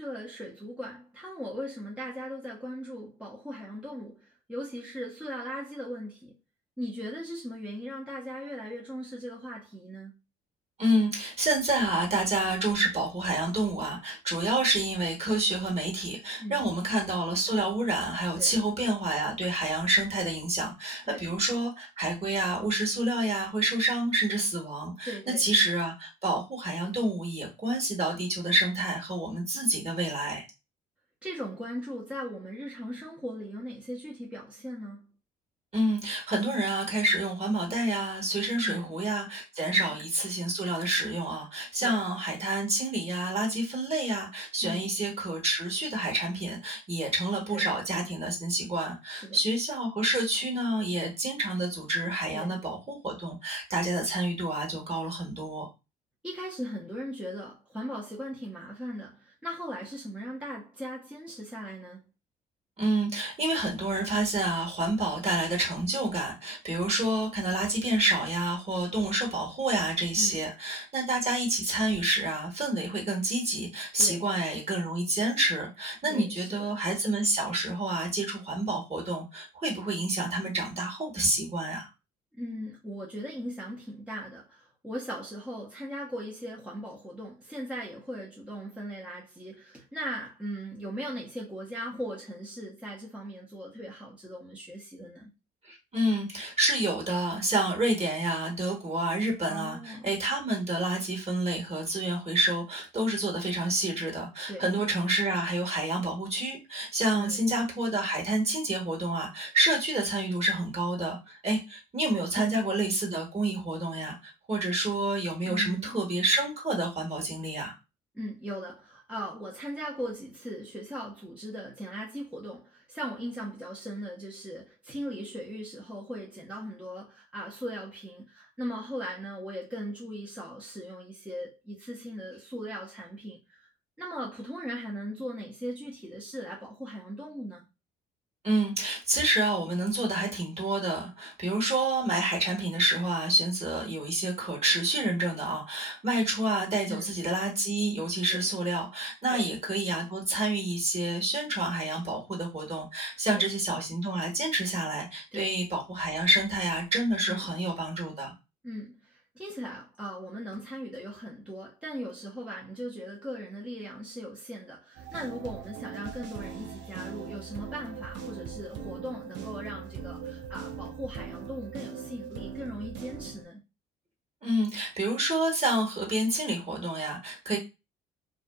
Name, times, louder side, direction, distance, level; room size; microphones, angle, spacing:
voice 1, 0.0-6.4 6.8-10.2 16.4-16.8 18.4-18.6 21.1-21.2 25.0-25.5 31.2-35.1 38.6-38.9 39.7-39.8 41.8-42.0 44.6-44.9 47.5-47.7 49.1-49.4 52.3-52.6 56.2-62.0 70.2-70.4 74.0-74.2 76.1-76.7 82.3-95.3 99.5-100.2 104.5-104.7 107.1-107.4 112.3-112.7 115.4-116.0 118.1-133.7 134.0-137.7 146.9-147.2 148.3-148.4 149.3-149.5 153.2-153.5 155.3-155.6 157.3-157.5 158.6-173.6, equal, 5° right, 0.8 m, -39 dB
voice 2, 10.8-30.4 35.7-55.7 62.8-81.9 95.6-117.7 138.4-158.3 174.4-177.6, right 2 dB, 30° right, 1.5 m, -28 dB
sound 1, 165.0-173.4, right 7 dB, 65° right, 0.6 m, -40 dB
2.7 x 2.4 x 2.2 m
hypercardioid pair, 65°, 20 cm